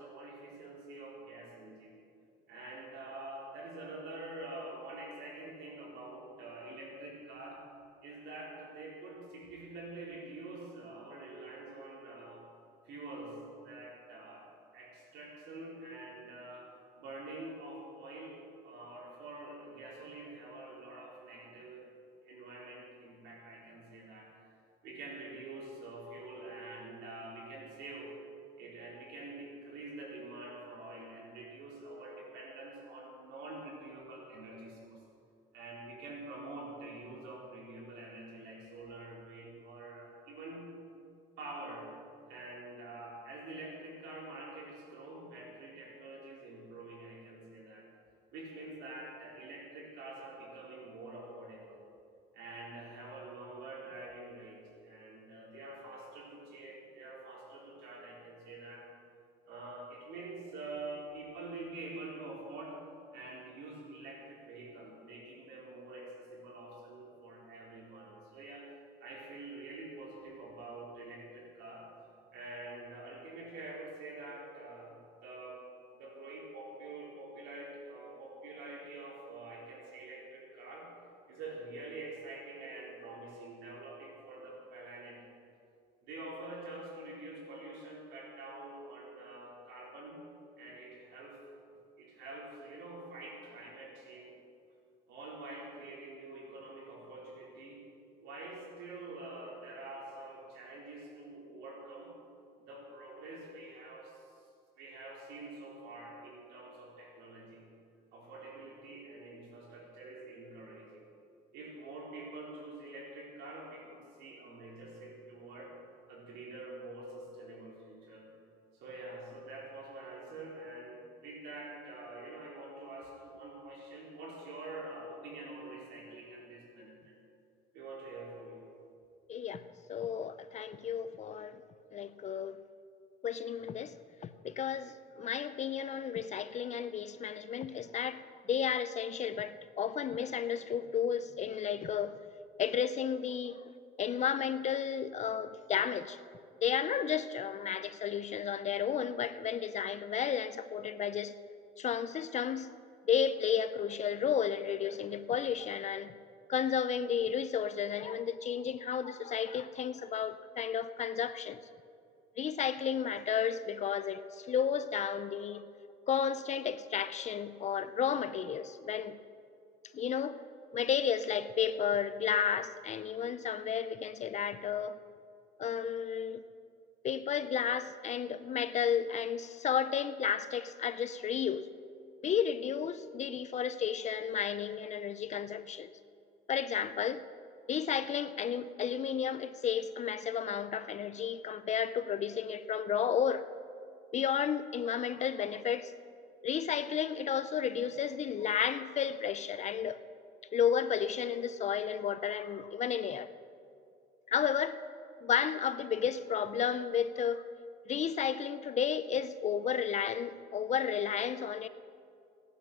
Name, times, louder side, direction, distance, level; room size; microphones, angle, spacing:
voice 1, 0.0-2.0 2.5-7.6 8.0-12.5 12.8-16.7 17.0-18.4 18.6-21.9 22.2-24.3 24.8-28.2 28.6-35.0 35.5-40.7 41.4-41.9 42.3-47.9 48.3-51.8 52.3-58.9 59.5-62.8 63.1-68.7 69.0-71.9 72.3-75.6 75.9-80.9 81.3-85.3 86.0-90.2 90.6-91.4 92.0-94.4 95.1-97.9 98.2-102.1 102.6-104.2 104.8-107.7 108.1-111.0 111.5-115.7 116.1-118.3 118.7-127.2 127.7-128.7, right 2 dB, 85° right, 4.3 m, -46 dB
voice 2, 129.3-129.6 129.9-131.6 131.9-132.6 133.2-133.9 134.2-142.2 142.6-143.6 144.0-146.2 146.6-151.3 151.8-152.7 153.1-156.2 156.5-161.6 162.4-165.7 166.1-169.2 169.9-170.4 170.7-175.0 175.6-176.4 177.0-181.7 182.2-185.9 186.5-187.2 187.7-193.4 194.1-195.9 196.4-200.0 200.5-203.3 204.3-204.8 205.2-207.4 207.8-211.7, left 8 dB, 45° left, 0.6 m, -32 dB
17.0 x 11.0 x 6.3 m
cardioid pair, 110°, 17 cm